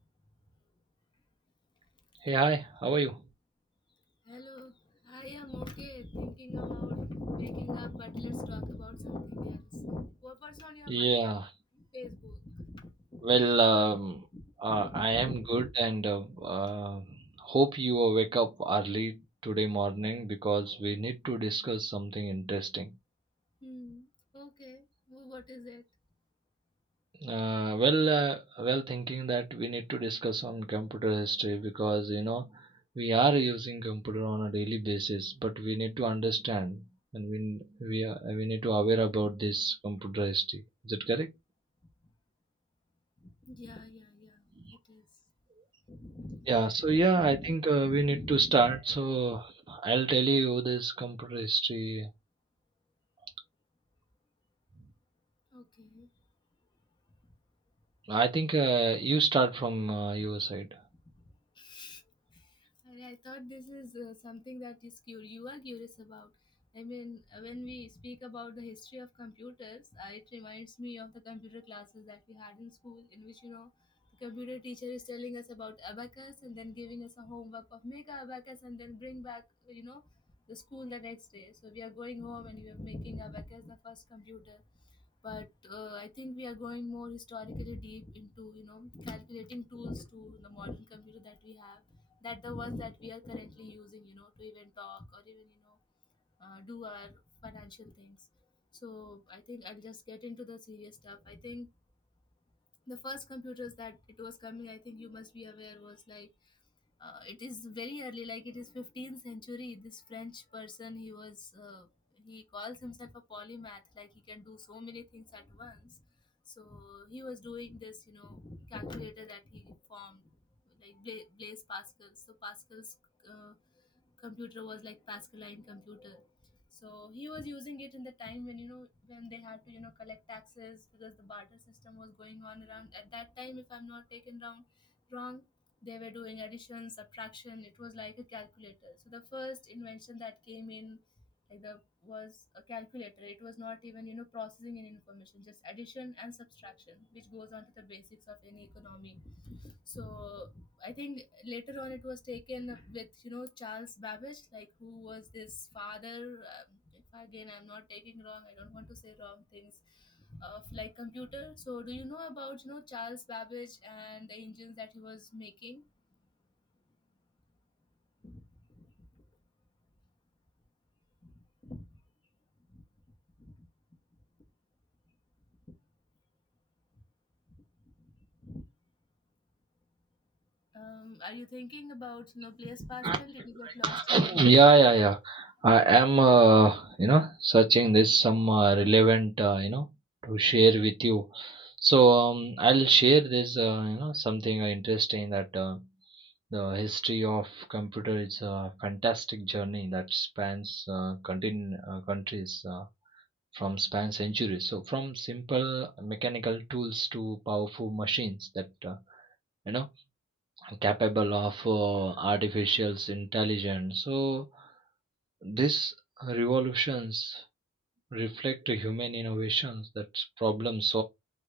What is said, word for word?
Hey, hi, how are you? Hello, I am okay. Thinking about waking up, but let's talk about something else. What was on your mind? Yeah, Facebook. well, um, uh, I am good and uh, uh, hope you will wake up early today morning because we need to discuss something interesting. Hmm. Okay. Wh- What is it? Uh, well, uh, well, thinking that we need to discuss on computer history because you know we are using computer on a daily basis, but we need to understand and we we are, we need to aware about this computer history. Is it correct? Yeah, yeah, yeah. It is. Yeah, so yeah, I think uh, we need to start. So I'll tell you this computer history. Okay. I think uh, you start from uh, your side. And I thought this is uh, something that is cur- you are curious about. I mean, uh, when we speak about the history of computers, uh, it reminds me of the computer classes that we had in school, in which you know the computer teacher is telling us about abacus and then giving us a homework of make a abacus and then bring back, you know, the school the next day. So we are going home and we are making abacus the first computer, but uh, I think we are going more historically deep into you know calculating tools to the modern computer that we have, that the ones that we are currently using, you know, to even talk or even you know uh, do our financial things. So I think I'll just get into the serious stuff. I think the first computers that it was coming, I think you must be aware, was like uh, it is very early, like it is fifteenth century. This French person, he was uh, he calls himself a polymath, like he can do so many things at once. So he was doing this, you know, calculator that he formed, like Bla- blaise pascal. So Pascal's uh, computer was like Pascaline computer. So he was using it in the time when you know when they had to you know collect taxes, because the barter system was going on around at that time. If I'm not taken down wrong, they were doing addition, subtraction. It was like a calculator. So the first invention that came in, like the was a calculator. It was not even you know processing any information, just addition and subtraction, which goes on to the basics of any economy. So I think later on it was taken with you know Charles Babbage, like who was this father. Um, if again I'm not taking wrong, I don't want to say wrong things of like computer. So do you know about you know Charles Babbage and the engines that he was making? Um, are you thinking about you know Blaise Pascal? Did you get lost in any? Yeah, yeah, yeah. I am, uh, you know, searching this some uh, relevant, uh, you know, to share with you. So um, I'll share this, uh, you know, something uh, interesting that uh, the history of computer is a fantastic journey that spans uh, continu- uh, countries. Uh, from span centuries. So from simple mechanical tools to powerful machines that uh, you know capable of uh, artificial intelligence. So these revolutions reflect human innovations that problem solve.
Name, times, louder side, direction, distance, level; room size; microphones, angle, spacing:
voice 1, 2.2-3.2 10.9-11.5 13.2-14.2 14.6-17.1 17.4-22.9 27.2-32.7 33.0-36.8 37.1-41.3 46.5-52.1 58.1-60.7 183.0-183.2 183.6-189.9 190.2-195.8 196.1-202.9 203.5-209.2 209.7-209.9 210.6-214.7 215.4-217.4 218.1-221.0, right 3 dB, 20° right, 0.3 m, -27 dB
voice 2, 4.2-11.2 11.7-13.4 14.3-14.4 14.7-15.7 23.6-24.1 24.3-25.8 43.2-45.0 45.9-46.5 46.8-47.4 47.8-48.8 55.5-56.1 57.2-57.3 61.1-62.0 62.3-66.3 66.7-73.7 74.2-80.0 80.5-95.8 96.4-98.2 98.8-101.7 102.9-106.6 107.0-111.9 112.1-116.0 116.5-120.3 120.7-122.9 123.2-123.9 124.2-135.4 135.8-141.0 141.5-165.8 168.2-169.2 171.2-171.3 171.6-172.0 172.7-172.8 173.4-173.7 175.7-175.8 178.0-178.6 180.7-184.5, left 3 dB, 20° left, 0.7 m, -45 dB
3.4 x 2.1 x 3.2 m
head